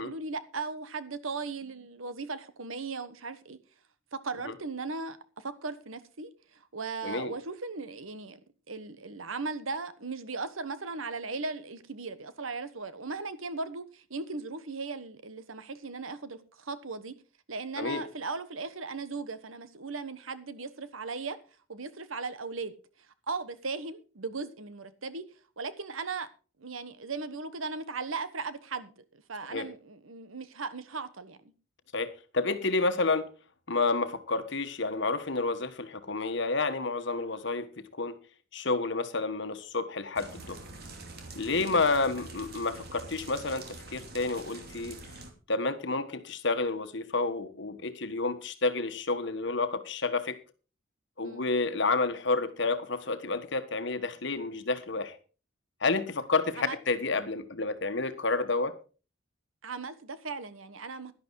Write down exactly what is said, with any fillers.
يقولوا لي لأ، وحد طايل الوظيفة الحكومية ومش عارف إيه. فقررت اهم. إن أنا أفكّر في نَفْسي و جميل. وأشوف إن يعني ال العمل ده مش بيأثّر مثلًا على العيلة ال الكبيرة، بيأثّر على العيلة الصغيرة، ومهمًا كان برضه يمكن ظروفي هي ال اللي سمحت لي إن أنا آخُد الخطوة دي، لإن أنا جميل. في الأول وفي الآخر أنا زوجة، فأنا مسؤولة من حد بيصرف عليّا وبيصرف على الأولاد. آه باساهم بجزء من مُرتّبي، ولكن أنا يعني زي ما بيقولوا كده أنا متعلّقة في رقبة حد، فأنا م صحيح. م مش ه مش هاعطل يعني. صحيح. طَب أنتِ ليه مثلًا ما ما فكّرتيش يعني معروف إن الوظايف الحكومية يعني معظم الوظايف بتكون شغل مثلًا من الصبح لحد الضهر. ليه ما م ما فكّرتيش مثلًا تفكير تاني وقُلتِ طَب ما أنتِ ممكن تشتغلي الوظيفة و وبقية اليوم تشتغلي الشغل اللي له علاقة بشغفِك إمم. والعمل الحُر بتاعِك وفي نَفْس الوقت يبقى أنتِ كده بتعملي دخلين مش دخل واحد. هل أنتِ فكّرتِ في حاجة عملت زي دي قبل م قبل ما تعملي القرار دوّة؟ عملت ده فعلًا، يعني أنا ما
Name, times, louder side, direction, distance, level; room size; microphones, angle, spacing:
voice 1, 0.0-3.6 4.1-8.4 8.7-17.1 17.5-21.4 21.7-22.7 23.3-25.2 25.6-26.3 26.6-31.4 41.5-41.8 51.2-51.5 56.6-56.8 59.6-61.1, right 4 dB, 85° right, 1.3 m, -37 dB
voice 2, 7.0-7.3 17.8-18.0 29.5-29.7 31.9-33.2 33.7-38.2 38.5-40.6 41.3-43.6 43.9-45.0 45.5-50.3 51.2-55.2 55.8-58.7, left 3 dB, 60° left, 1.4 m, -30 dB
sound 1, 40.2-45.3, right 2 dB, 50° right, 2.8 m, -45 dB
11.0 x 11.0 x 4.7 m
head